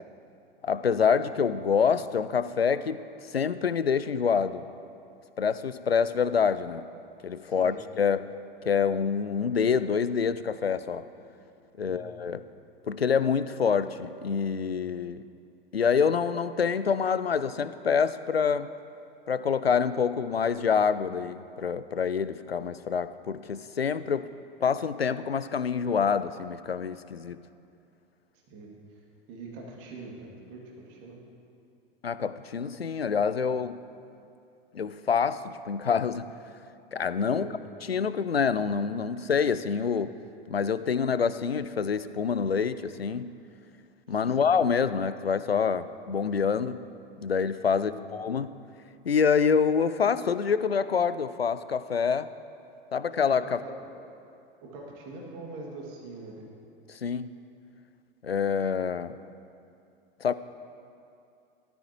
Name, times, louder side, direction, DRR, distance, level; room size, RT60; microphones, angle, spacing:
voice 1, 0.6-4.7 5.4-6.9 7.2-8.3 8.6-11.1 11.8-12.4 12.9-15.2 15.7-18.7 19.3-24.3 24.6-27.4 32.0-33.8 34.7-36.3 36.9-37.5 37.8-40.2 40.5-43.3 44.1-46.8 47.2-48.6 49.0-52.3 52.9-53.6 56.9-57.3 58.2-59.2 60.2-60.3, left 6 dB, 85° left, 14 dB, 0.5 m, -26 dB
voice 2, 28.5-29.0 29.3-30.6 30.9-31.2 37.3-37.6 44.1-44.4 47.7-48.0 53.4-54.1 54.6-56.3, right 3 dB, 45° right, -2 dB, 2.3 m, -43 dB
17.0 x 12.5 x 3.0 m, 2.5 s
figure-of-eight pair, 85°, 29 cm